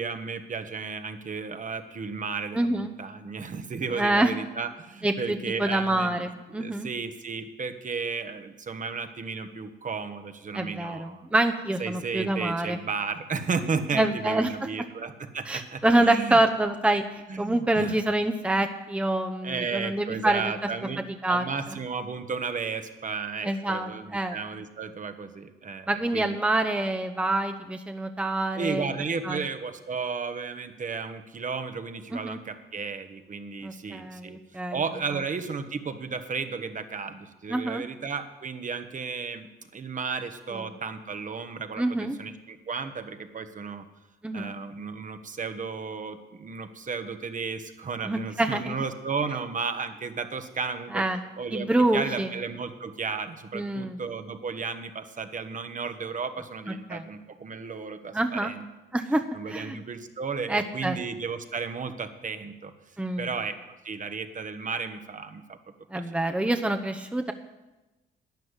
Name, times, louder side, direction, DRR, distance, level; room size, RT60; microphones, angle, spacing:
voice 1, 0.0-6.3 6.6-11.2 11.8-16.4 17.3-18.0 19.4-21.0 21.3-26.4 28.5-39.5 39.7-43.8 44.3-51.0 51.4-58.6 59.3-62.7 63.2-63.6 63.8-65.6 65.9-66.0, right 5 dB, 40° right, 9 dB, 1.3 m, -34 dB
voice 2, 2.5-2.9 3.9-4.3 5.0-6.9 10.5-12.8 13.9-14.5 15.5-20.4 21.2-21.8 23.4-24.4 25.9-28.9 29.2-29.4 32.1-32.4 33.6-34.8 37.5-37.8 40.5-40.7 41.8-42.2 44.2-44.5 48.0-48.8 50.9-51.2 51.5-52.3 53.5-54.0 56.9-57.1 58.1-58.5 58.9-59.8 60.5-61.0 63.0-63.3 65.9-67.3, right 1 dB, 5° right, 5 dB, 0.9 m, -26 dB
12.0 x 9.5 x 8.1 m, 1.1 s
cardioid pair, 90°, 20 cm